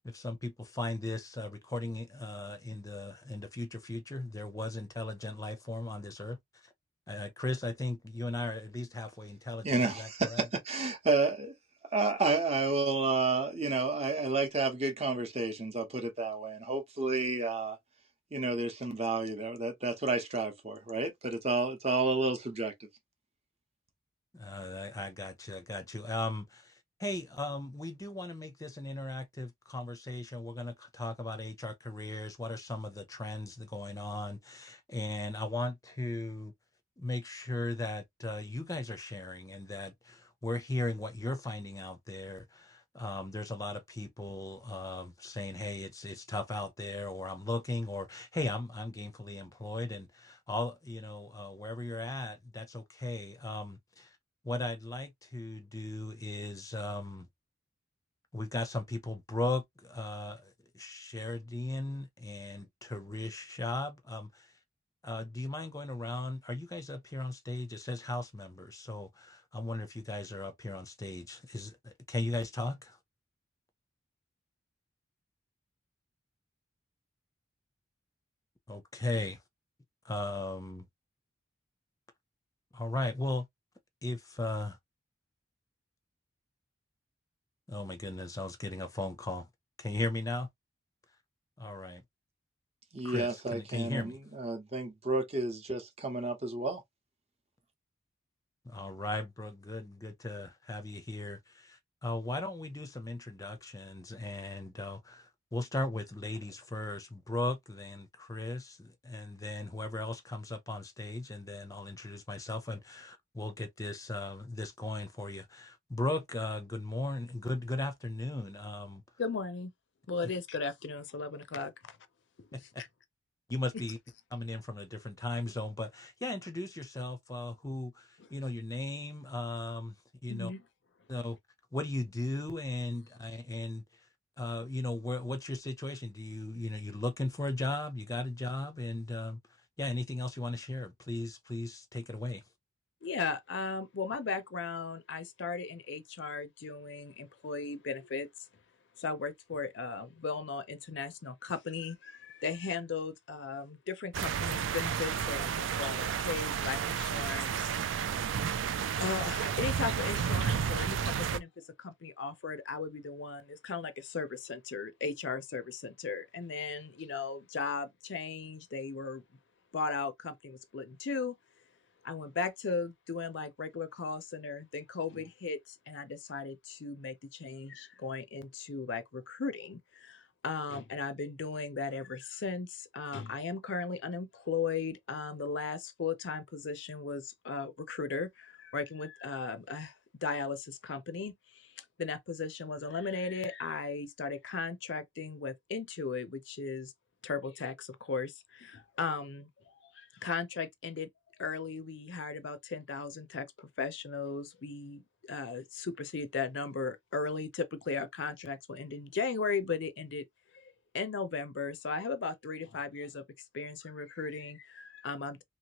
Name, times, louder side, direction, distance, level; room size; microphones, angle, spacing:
voice 1, 0.0-6.7 7.1-10.5 24.3-36.5 37.0-54.2 54.4-57.3 58.3-64.5 65.0-73.0 78.7-79.4 80.0-80.9 82.7-83.5 84.0-84.8 87.7-89.5 89.8-90.5 91.6-92.0 93.0-94.2 98.6-119.0 122.5-122.6 123.5-124.0 124.3-130.0 130.2-130.5 131.1-131.4 131.7-134.1 134.4-139.4 139.8-142.4, left 2 dB, 15° left, 0.5 m, -37 dB
voice 2, 9.6-11.5 11.9-17.8 18.3-22.7 92.9-96.8, right 3 dB, 30° right, 0.9 m, -31 dB
voice 3, 119.2-119.7 120.1-122.0 122.4-122.5 130.3-130.6 143.0-148.3 149.0-157.7 159.0-161.5 161.8-169.2 169.7-171.4 172.0-189.9 190.2-196.9 197.2-201.1 201.4-205.0 205.3-210.2 210.5-213.2 213.5-215.4, left 5 dB, 65° left, 0.5 m, -37 dB
sound 1, 154.1-161.4, right 7 dB, 75° right, 0.4 m, -32 dB
2.9 x 2.9 x 2.8 m
head